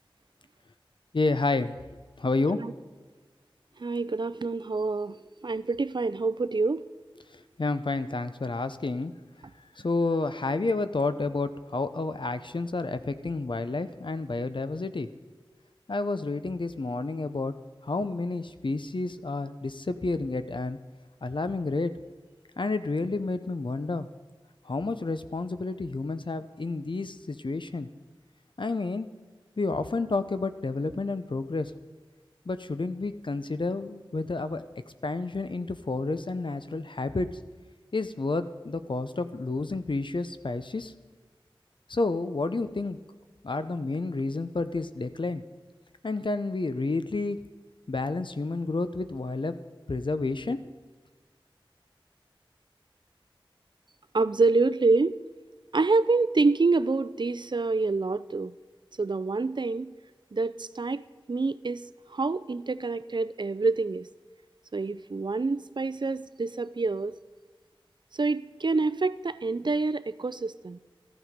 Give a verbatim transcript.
Yeah, hi. How are you? Hi, good afternoon. How I'm pretty fine. How about you? Yeah, I'm fine. Thanks for asking. So, have you ever thought about how our actions are affecting wildlife and biodiversity? I was reading this morning about how many species are disappearing at an alarming rate, and it really made me wonder how much responsibility humans have in these situations. I mean, we often talk about development and progress, but shouldn't we consider whether our expansion into forests and natural habits is worth the cost of losing precious species? So, what do you think are the main reasons for this decline? And can we really balance human growth with wildlife preservation? Absolutely. I have been thinking about this uh, a lot too. So, the one thing that struck me is how interconnected everything is. So, if one species disappears, so it can affect the entire ecosystem.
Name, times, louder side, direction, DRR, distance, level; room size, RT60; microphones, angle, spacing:
voice 1, 1.1-1.7 2.2-2.6 7.3-9.1 9.8-15.1 15.9-17.5 17.8-20.8 21.2-21.9 22.6-24.1 24.7-27.9 28.6-29.1 29.6-31.7 32.5-34.7 35.0-37.3 37.9-40.9 41.9-43.0 43.4-45.4 46.0-47.4 47.9-49.5 49.9-50.6, left 3 dB, 60° left, 11 dB, 0.7 m, -30 dB
voice 2, 3.8-5.2 5.4-6.8 54.1-55.1 55.7-58.5 59.0-59.9 60.3-61.0 61.3-61.8 62.1-64.1 64.7-67.2 68.2-70.8, right 3 dB, 55° right, 15 dB, 0.4 m, -26 dB
14.5 x 11.0 x 5.2 m, 1.4 s
wide cardioid pair, 50°, 9 cm